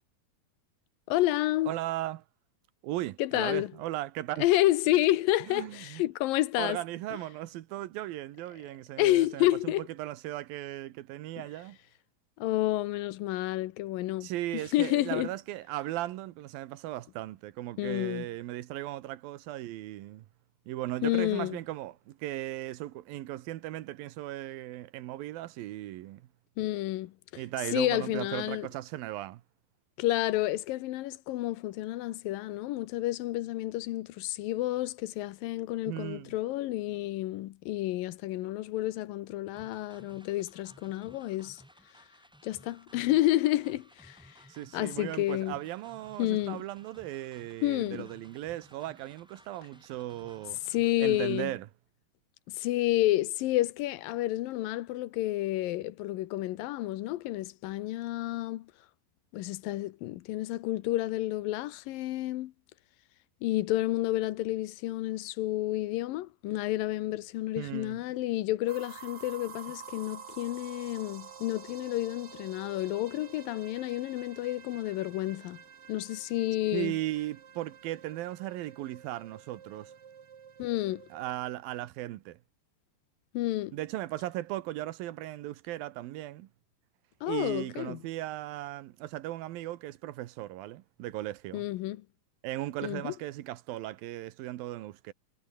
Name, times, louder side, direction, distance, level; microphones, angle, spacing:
voice 1, 1.1-1.7 3.2-3.7 4.4-6.8 9.0-9.9 11.4-11.5 12.4-15.3 17.8-18.3 21.0-21.6 26.6-27.4 27.7-28.7 30.0-41.6 42.4-44.3 44.7-45.6 46.2-46.6 47.6-48.1 50.7-51.5 52.5-58.7 59.3-62.5 63.4-75.6 75.9-76.9 80.6-81.0 83.3-83.7 87.2-88.0 91.5-92.0 92.8-93.1, left 16 dB, 90° left, 2.6 m, -30 dB
voice 2, 1.7-2.2 2.8-4.4 5.5-6.0 6.6-9.7 10.0-11.8 14.2-20.3 20.7-26.2 27.4-29.4 35.9-36.3 44.5-50.6 51.0-51.7 67.6-68.0 76.7-79.9 81.1-82.4 83.7-86.5 87.3-91.7 92.4-95.1, right 15 dB, 90° right, 2.9 m, -37 dB
sound 1, 39.5-51.4, equal, ahead, 5.2 m, -58 dB
sound 2, 68.7-81.3, right 7 dB, 45° right, 2.6 m, -49 dB
omnidirectional pair, 4.0 m